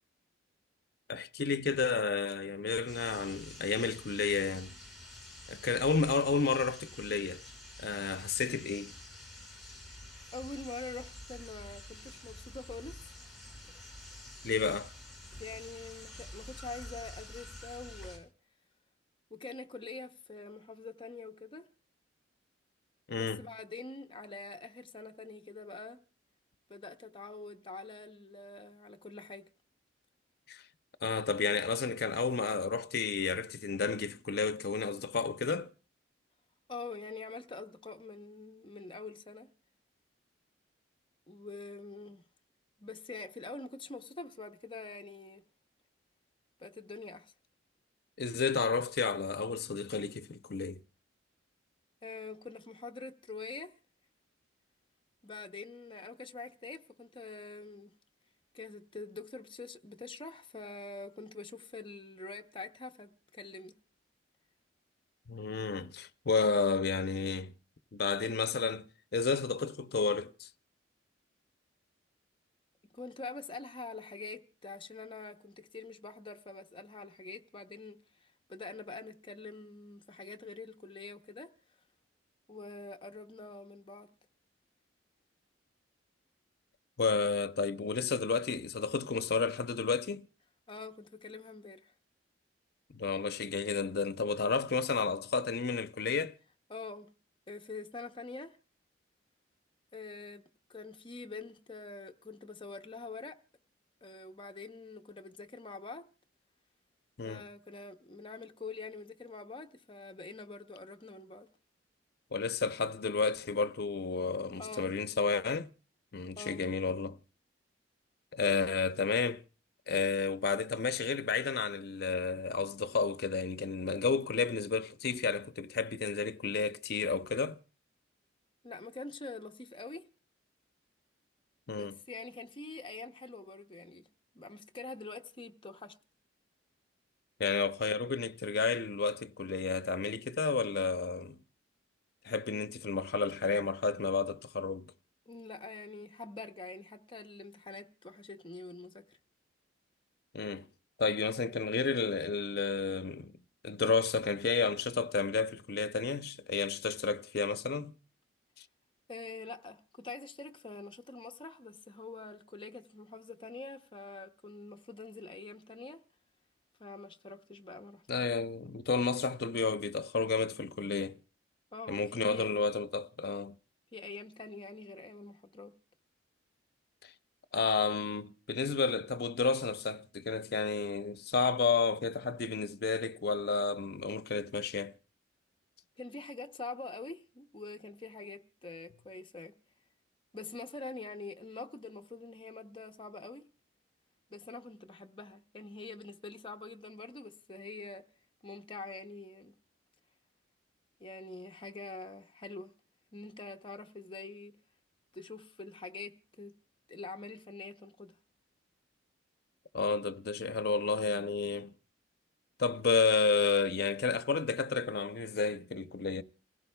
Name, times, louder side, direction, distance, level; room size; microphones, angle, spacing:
voice 1, 1.1-4.7 5.5-7.4 7.8-8.9 14.4-14.9 23.1-23.4 30.5-30.6 31.0-35.7 48.2-50.8 65.3-67.5 67.9-70.5 87.0-90.3 92.9-96.3 107.2-107.4 112.3-115.7 116.1-117.2 118.3-119.4 119.9-127.6 131.7-132.0 137.4-141.4 142.2-144.9 150.3-150.7 151.0-153.4 153.6-157.9 168.1-171.2 171.9-173.6 177.0-177.1 177.5-184.9 209.7-211.7 212.6-216.2, left 4 dB, 60° left, 0.6 m, -31 dB
sound 1, 2.9-18.2, left 1 dB, ahead, 5.5 m, -49 dB
voice 2, 10.3-13.1 15.4-18.3 19.3-21.7 23.2-26.0 26.7-29.5 36.7-39.5 41.3-42.2 42.8-45.4 46.6-47.3 52.0-53.7 55.2-57.9 58.5-63.8 72.8-81.5 82.5-84.1 90.7-91.9 96.7-97.1 97.5-98.6 99.9-103.4 104.0-106.1 107.2-111.5 114.6-114.9 116.4-116.7 128.6-130.1 131.7-134.1 134.3-136.0 145.3-149.2 159.1-166.0 166.8-168.0 171.7-172.5 173.9-175.7 186.0-189.6 190.3-193.5 194.3-198.1 198.4-199.5 201.0-202.7 203.1-204.6 205.1-206.5 206.9-208.1, left 3 dB, 30° left, 0.8 m, -45 dB
29.5 x 16.0 x 2.3 m
head